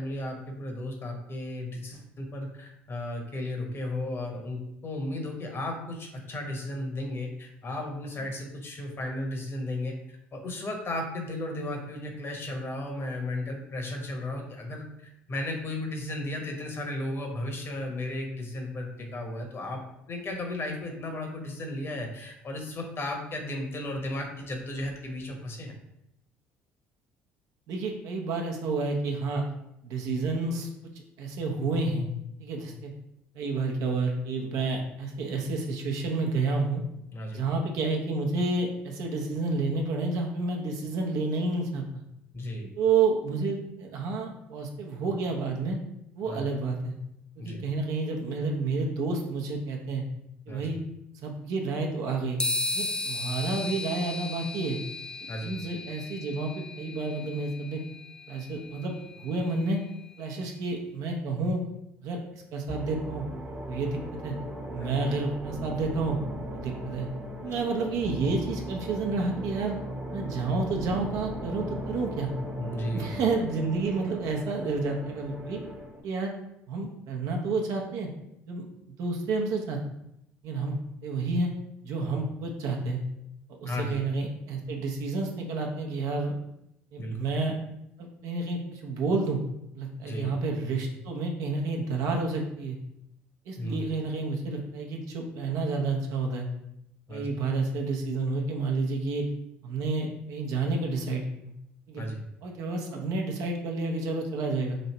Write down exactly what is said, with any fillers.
Family आपके पूरे दोस्त आपके डिसीज़न पर अ, के लिए रुके हो और उनको उम्मीद हो कि आप कुछ अच्छा डिसीज़न देंगे, आप अपनी साइड से कुछ फाइनल डिसीज़न देंगे और उस वक़्त आपके दिल और दिमाग के बीच में क्लैश चल रहा हो, में मेंटल प्रेशर चल रहा हो कि अगर मैंने कोई भी डिसीज़न दिया तो इतने सारे लोगों का भविष्य मेरे एक डिसीज़न पर टिका हुआ है। तो आपने क्या कभी लाइफ़ में इतना बड़ा कोई डिसीज़न लिया है और इस वक़्त आप क्या दिम दिल और दिमाग की जद्दोजहद के बीच में फँसे हैं? देखिए, कई बार ऐसा हुआ है कि हाँ, डिसीज़न्स कुछ ऐसे हुए हैं, ठीक है? जैसे कई बार क्या हुआ कि मैं ऐसे ऐसे सिचुएशन में गया हूँ, हाँ जी। जहाँ पे क्या है कि मुझे ऐसे डिसीज़न लेने पड़े, जहाँ पे मैं डिसीज़न लेना ही नहीं चाहता। जी। तो मुझे हाँ, पॉज़िटिव हो गया बाद में, वो हाँ। अलग बात है। क्योंकि जी। कहीं न कहीं जब मेरे मेरे दोस्त मुझे कहते हैं कि हाँ जी। भाई सबकी राय तो आ गई, लेकिन तुम्हारा भी राय आना बाकी है। कि हाँ जी। उन ज ऐसी जगहों पे कई बार मतलब मेरे साथ में क्लैशेज़ मतलब हुए मन में क्लैशेज़ कि मैं कहूँ अगर इसका साथ देता हूँ, तो ये दिक्कत है, मैं अगर अपना साथ देता हूँ, तो दिक्कत है। मैं मतलब कि ये चीज़ कन्फ्यूज़न रहा कि यार मैं जाऊँ तो जाऊँ कहाँ, करूँ तो करूँ क्या? जी। ज़िंदगी मतलब ऐसा हो जाता है कभी-कभी कि यार हम करना तो वो चाहते हैं, जो दूसरे हमसे चाहते हैं, लेकिन हम करते वही हैं जो हम खुद चाहते हैं। और हाँ उससे कहीं जी। न कहीं ऐसे डिसीज़न्स निकल आते हैं कि यार कि बिल्कुल। मैं अब कहीं न कहीं कुछ बोल दूँ, लगता है कि जी। यहाँ पे रिश्तों में कहीं न कहीं दरार हो सकती है। इसलिए हुँ। कहीं न कहीं मुझे लगता है कि चुप रहना ज़्यादा अच्छा होता है। हाँ कई जी। बार ऐसे डिसीज़न हुए कि मान लीजिए कि हमने कहीं जाने का डिसाइड किया, ठीक है? हाँ जी। और क्या हुआ सबने डिसाइड कर लिया कि चलो चला जाएगा।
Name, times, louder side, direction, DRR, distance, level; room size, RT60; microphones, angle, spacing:
voice 1, 0.0-14.8 15.3-19.8 20.1-25.7 37.1-37.4 42.3-42.7 46.3-46.4 47.4-47.6 50.5-50.8 55.3-55.6 64.8-64.9 67.7-67.8 72.5-73.2 83.7-84.0 87.0-87.2 90.0-90.3 93.6-93.8 97.1-97.3 102.0-102.2, left 1 dB, 40° left, 3 dB, 1.0 m, -34 dB
voice 2, 27.7-29.4 29.8-30.7 31.2-32.1 32.4-32.9 33.3-36.8 37.3-42.0 42.7-45.8 46.1-46.9 47.4-50.0 50.5-50.8 51.2-52.4 52.7-54.8 55.2-57.8 58.3-59.8 60.2-61.6 62.0-62.2 62.5-63.3 63.7-64.3 64.7-66.2 66.5-67.1 67.4-69.8 70.1-72.3 72.8-75.6 76.0-76.3 76.7-78.1 78.5-78.7 79.0-79.8 80.4-80.7 81.0-81.5 81.8-83.0 83.5-86.4 86.9-87.6 88.0-89.4 89.7-92.8 93.5-96.5 97.1-99.2 99.6-101.5 101.9-102.0 102.4-104.8, right 3 dB, 65° right, 1 dB, 0.8 m, -30 dB
sound 1, 52.4-60.1, left 2 dB, 15° left, 0.4 m, -36 dB
sound 2, 62.7-76.0, equal, 20° right, 0.9 m, -38 dB
3.2 x 2.7 x 4.2 m, 0.82 s
hypercardioid pair, 65°, 6 cm